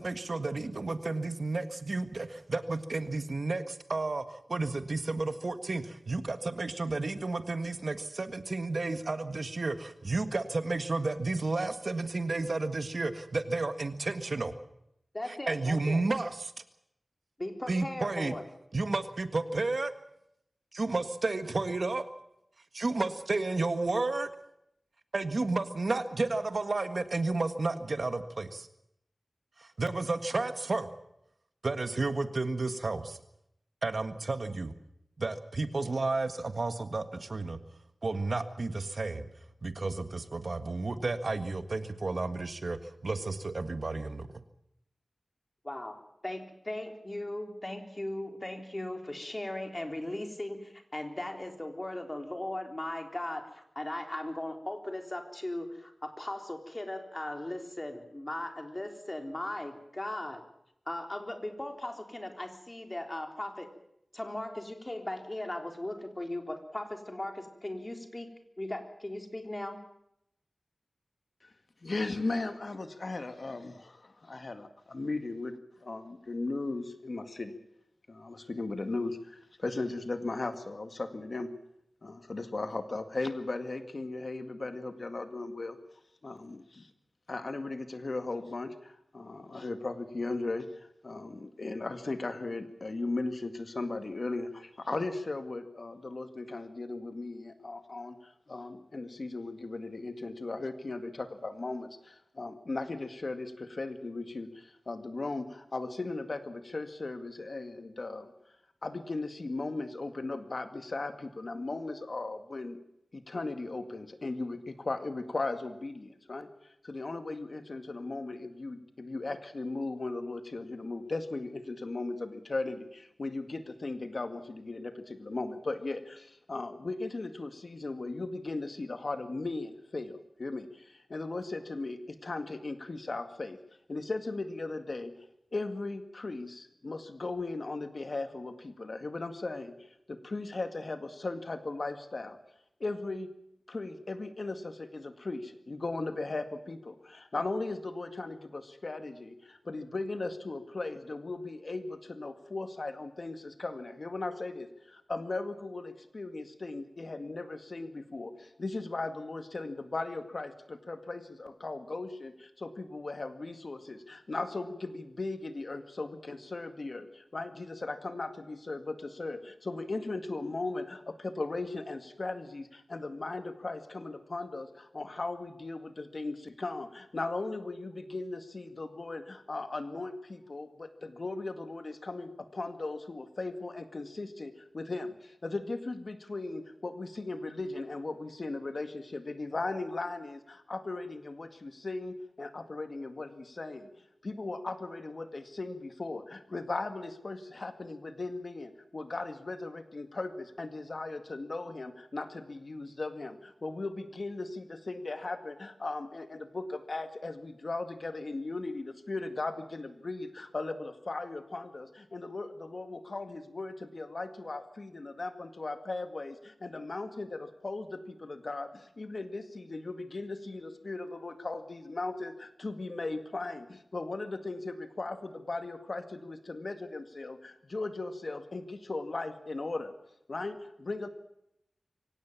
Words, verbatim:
make sure that even within these next few, that within these next, uh, what is it, December the fourteenth, you got to make sure that even within these next seventeen days out of this year, you got to make sure that these last seventeen days out of this year, that they are intentional. That's it, and you it. must be, be prayed. You must be prepared. You must stay prayed up. You must stay in your word. And you must not get out of alignment, and you must not get out of place. There is a transfer that is here within this house. And I'm telling you that people's lives, Apostle Doctor Trina, will not be the same because of this revival. With that, I yield. Thank you for allowing me to share. Blessings to everybody in the room. Wow. Thank, thank you, thank you, thank you for sharing and releasing. And that is the word of the Lord, my God. And I, I'm going to open this up to Apostle Kenneth. Uh, listen, my, listen, my God. Uh, but before Apostle Kenneth, I see that uh, Prophet Tamarcus, you came back in. I was looking for you, but Prophet Tamarcus, can you speak? You got? Can you speak now? Yes, ma'am. I was. I had a. Um, I had a, a meeting with um, the news in my city. Uh, I was speaking with the news. President just left my house, so I was talking to them. Uh, so that's why I hopped off. Hey, everybody. Hey, Kenya. Hey, everybody. Hope y'all are doing well. Um, I, I didn't really get to hear a whole bunch. Uh, I heard Prophet Keandre, um, and I think I heard uh, you mention to somebody earlier. I'll just share what uh, the Lord's been kind of dealing with me uh, on um, in the season we're getting ready to enter into. I heard Keandre talk about moments, um, and I can just share this prophetically with you. Uh, the room, I was sitting in the back of a church service, and uh, I began to see moments open up by, beside people. Now, moments are when eternity opens, and you re- it requires obedience, right? So the only way you enter into the moment if you if you actually move when the Lord tells you to move. That's when you enter into moments of eternity, when you get the thing that God wants you to get in that particular moment. But yet, uh, we're entering into a season where you begin to see the heart of men fail. Hear me? And the Lord said to me, it's time to increase our faith. And He said to me the other day, every priest must go in on the behalf of a people. Now, hear what I'm saying? The priest had to have a certain type of lifestyle. Every priest, every intercessor is a priest. You go on the behalf of people. Not only is the Lord trying to give us strategy, but He's bringing us to a place that we'll be able to know foresight on things that's coming. Now, hear when I say this. America will experience things it had never seen before. This is why the Lord is telling the body of Christ to prepare places called Goshen so people will have resources. Not so we can be big in the earth, so we can serve the earth. Right? Jesus said, I come not to be served, but to serve. So we enter into a moment of preparation and strategies and the mind of Christ coming upon us on how we deal with the things to come. Not only will you begin to see the Lord uh, anoint people, but the glory of the Lord is coming upon those who are faithful and consistent with Him. There's a difference between what we see in religion and what we see in a relationship. The dividing line is operating in what you sing and operating in what He's saying. People will operate in what they've seen before. Revival is first happening within men, where God is resurrecting purpose and desire to know Him, not to be used of Him. Well, we'll begin to see the thing that happened um, in, in the book of Acts as we draw together in unity. The Spirit of God begin to breathe a level of fire upon us, and the Lord, the Lord will call His word to be a light to our feet and a lamp unto our pathways. And the mountain that opposed the people of God, even in this season, you'll begin to see the Spirit of the Lord cause these mountains to be made plain. But one of the things it requires for the body of Christ to do is to measure themselves, judge yourselves, and get your life in order, right? Bring a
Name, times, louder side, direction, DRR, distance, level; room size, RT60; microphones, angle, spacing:
voice 1, 0.0-14.5 15.3-16.5 17.7-18.4 18.7-19.9 20.7-22.0 22.7-24.3 25.1-28.7 29.6-30.9 31.6-33.2 33.8-34.7 35.2-37.6 38.0-39.3 39.6-44.3, right 3 dB, 60° right, 9 dB, 1.6 m, -32 dB
voice 2, 15.1-16.0 17.4-18.4 45.6-46.0 46.2-60.4 60.9-63.7 64.1-68.3 68.6-69.8, left 1 dB, 30° left, 4 dB, 3.6 m, -38 dB
voice 3, 71.8-77.6 78.1-81.5 82.0-85.8 86.2-86.9 87.3-108.3 108.8-112.8 113.1-116.5 116.8-133.6 133.9-135.1 135.5-139.7 140.1-142.4 142.8-143.3 143.7-193.9 194.2-229.9 230.3-231.1, left 3 dB, 60° left, 8 dB, 2.0 m, -37 dB
24.0 x 17.5 x 7.4 m, 0.77 s
wide cardioid pair, 80°, 0 cm